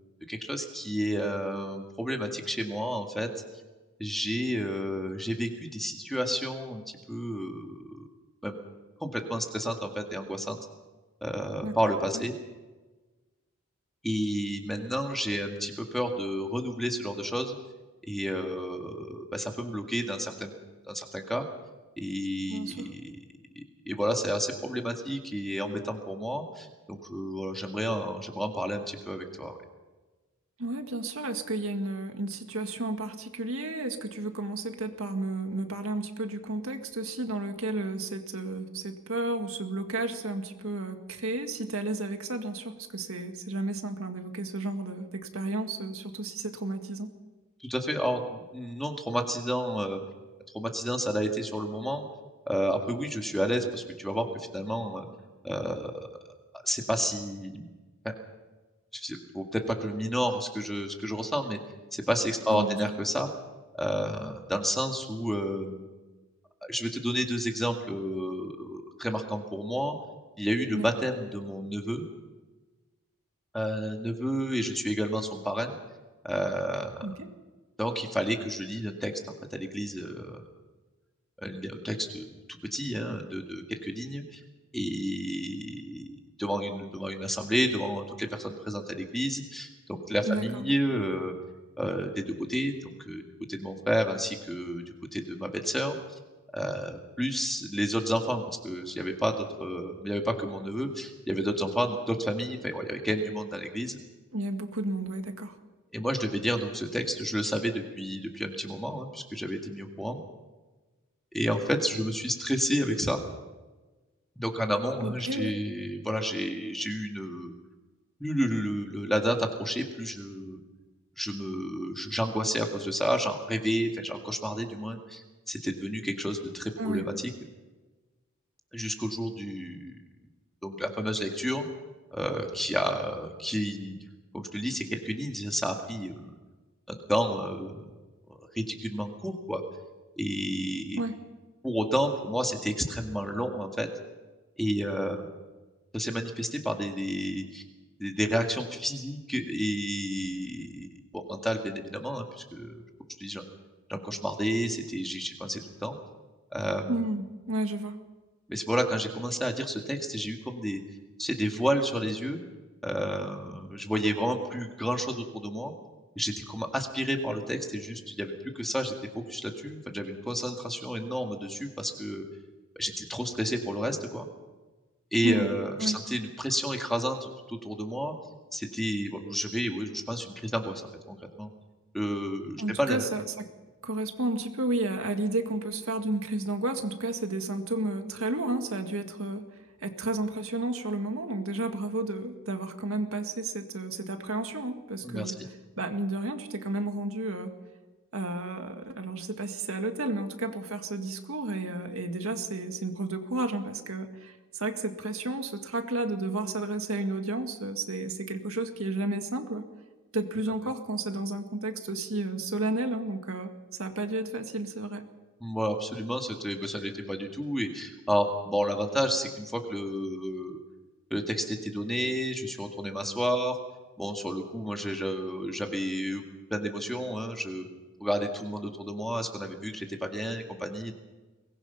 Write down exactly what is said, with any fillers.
de quelque chose qui est, heu, problématique chez moi, en fait. J'ai, heu, j'ai vécu des situations un petit peu, heu, bah, complètement stressantes, en fait, et angoissantes, heu, par le D'accord, ouais. passé et maintenant j'ai un petit peu peur de renouveler ce genre de choses et heu, bah, ça peut me bloquer dans certains dans certains cas Bien sûr. et et voilà, c'est assez problématique et embêtant pour moi donc heu, voilà, j'aimerais en j'aimerais en parler un petit peu avec toi, ouais. Ouais, bien sûr. Est-ce qu'il y a une, une situation en particulier? Est-ce que tu veux commencer peut-être par me, me parler un petit peu du contexte aussi dans lequel euh, cette, euh, cette peur ou ce blocage s'est un petit peu euh, créé? Si tu es à l'aise avec ça, bien sûr, parce que c'est c'est jamais simple hein, d'évoquer ce genre de- d'expérience, euh, surtout si c'est traumatisant. Tout à fait. Alors n non traumatisant, heu, traumatisant ça l'a été sur le moment. Heu, après oui, je suis à l'aise parce que tu vas voir que finalement, heu heu, c'est pas si enfin, c'est faut peut-être pas que je minore ce que je ce que je ressens, mais c'est pas si Non, bien extraordinaire sûr. que ça, heu, dans le sens où, heu, je vais te donner deux exemples, heu, très marquants pour moi. Il y a eu le D'accord. baptême de mon neveu, heu, neveu et je suis également son parrain, heu, Ok. donc il fallait que je lise un texte en fait à l'église, heu Heu, un texte, tout petit, hein, de de quelques lignes et devant une devant une assemblée, devant toutes les personnes présentes à l'église, donc la D'accord, famille, ouais. heu heu, des deux côtés, donc heu, du côté de mon frère ainsi que du côté de ma belle-sœur, heu, plus les autres enfants parce que il y avait pas d'autres, heu, il y avait pas que mon neveu, il y avait d'autres enfants, donc d'autres familles, enfin voilà, il y avait quand même du monde dans l'église Il y a beaucoup de monde, ouais, d'accord. et moi je devais lire donc ce texte. Je le savais depuis depuis un petit moment, hein, puisque j'avais été mis au courant et en fait, je me suis stressé avec ça. Donc en amont, hein, Ok, ouais. j'ai voilà, j'ai j'ai eu une, plus le le le le la date approchait, plus je je me je j'angoissais à cause de ça, j'en rêvais, enfin j'en cauchemardais du moins. C'était devenu quelque chose de très Ouais. problématique jusqu'au jour du donc de la fameuse lecture, heu, qui a qui comme je te le dis, c'est quelques lignes, ça ça a pris, heu, un temps, heu, ridiculement court quoi et Ouais. pour autant, pour moi, c'était extrêmement long en fait et heu, ça s'est manifesté par des des Des des réactions physiques et bon mentales bien évidemment, hein, puisque comme je te dis, j'en j'en cauchemardais, c'était j'y j'y pensais tout le temps. Hem, Mhm. Ouais, je vois. mais c'est voilà, quand j'ai commencé à lire ce texte, j'ai eu comme des tu sais, des voiles sur les yeux. Heu, je voyais vraiment plus grand chose autour de moi. J'étais comme aspiré par le texte et juste il y avait plus que ça, j'étais focus là-dessus. En fait, j'avais une concentration énorme dessus parce que, bah, j'étais trop stressé pour le reste, quoi. Et Mhm. heu, je Ouais. sentais une pression écrasante tout autour de moi. C'était bon, j'avais, oui, je pense une crise d'angoisse, en fait, concrètement. Heu, En j'avais tout pas cas, le ça ça correspond un petit peu, oui, à à l'idée qu'on peut se faire d'une crise d'angoisse. En tout cas, c'est des symptômes, heu, très lourds, hein. Ça a dû être, heu, être très impressionnant sur le moment. Donc déjà, bravo de d'avoir quand même passé cette, heu, cette appréhension, hein, parce que, merci. bah, mine de rien, tu t'es quand même rendu, heu heu, alors je sais pas si c'est à l'hôtel, mais en tout cas pour faire ce discours et heu et déjà c'est c'est une preuve de courage, hein, parce que c'est vrai que cette pression, ce trac-là de devoir s'adresser à une audience, heu, c'est c'est quelque chose qui est jamais simple. Peut-être Tout plus à fait. encore quand c'est dans un contexte aussi, heu, solennel, hein, donc heu, ça a pas dû être facile, c'est vrai. Mouais, absolument, c'était bah, ça l'était pas du tout et alors bon, l'avantage, c'est qu'une fois que le le texte était donné, je suis retourné m'asseoir. Bon, sur le coup, moi, je je j'avais plein d'émotions, hein. Je regardais tout le monde autour de moi, est-ce qu'on avait vu que j'étais pas bien et compagnie.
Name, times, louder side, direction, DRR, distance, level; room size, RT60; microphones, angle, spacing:
voice 1, 0.3-3.3 4.0-6.8 7.1-8.1 8.4-8.6 9.0-10.6 11.2-12.3 14.0-17.6 18.1-20.5 20.9-21.4 22.0-23.2 23.6-29.6 47.6-50.0 50.5-52.0 52.5-55.1 55.4-56.1 56.6-57.7 58.0-58.1 58.9-61.6 61.9-63.3 63.7-65.9 66.6-69.9 70.4-72.0 73.5-75.7 76.2-77.1 77.8-79.1 79.5-80.4 81.4-84.4 84.7-91.3 91.8-93.2 93.5-94.8 95.1-96.0 96.5-104.0 105.9-110.2 111.3-113.2 114.4-117.5 118.2-120.6 121.2-127.3 128.7-129.9 130.6-131.7 132.1-134.0 134.3-136.3 136.9-137.8 138.3-139.6 140.2-141.0 141.6-143.9 144.6-145.2 145.9-147.6 148.0-150.9 151.1-152.8 153.2-153.4 153.9-156.0 156.5-157.2 158.5-160.8 161.2-162.4 162.8-165.7 166.2-168.9 169.3-172.2 172.8-174.3 175.1-178.1 178.5-180.8 181.1-181.5 181.9-183.1 195.0-195.3 215.4-220.6 221.1-223.6 224.0-226.2 226.5-227.6 228.0-230.9, equal, ahead, 2 dB, 2.0 m, -31 dB
voice 2, 11.6-12.2 22.5-22.9 30.6-47.1 62.5-62.8 70.7-70.9 77.0-77.1 90.3-90.8 104.3-105.5 115.0-115.5 126.8-127.1 141.0-141.1 156.9-158.0 175.2-175.5 175.8-176.0 182.6-183.5 183.8-189.4 189.8-195.4 195.8-197.5 198.1-209.6 210.1-213.5 213.8-215.0, right 2 dB, 65° right, 6 dB, 2.1 m, -32 dB
23.5 x 20.0 x 5.7 m, 1.2 s
head